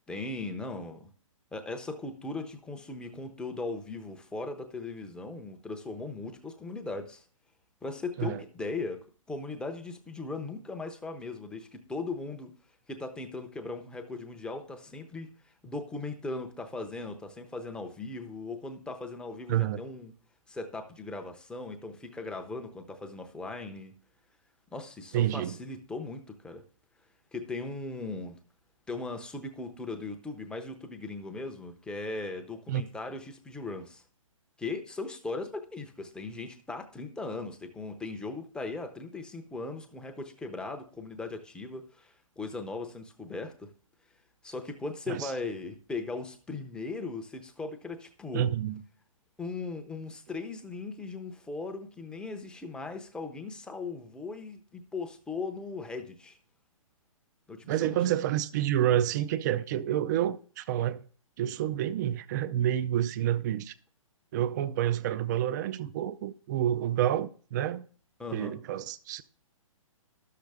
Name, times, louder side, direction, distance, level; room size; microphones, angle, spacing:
voice 1, 0.1-1.1 1.5-7.2 7.8-12.5 12.9-15.3 15.6-20.1 20.5-23.9 24.7-26.6 27.3-28.4 28.9-34.0 34.6-43.7 44.4-48.5 49.4-56.4 57.5-58.0 68.2-68.6, left 3 dB, 5° left, 0.6 m, -38 dB
voice 2, 19.5-19.8 25.1-25.6 32.7-32.8 45.1-45.3 48.3-48.8 57.7-61.0 61.4-63.7 64.3-67.9 68.3-69.2, right 11 dB, 35° right, 0.4 m, -28 dB
11.5 x 6.6 x 3.4 m
hypercardioid pair, 135°, 17 cm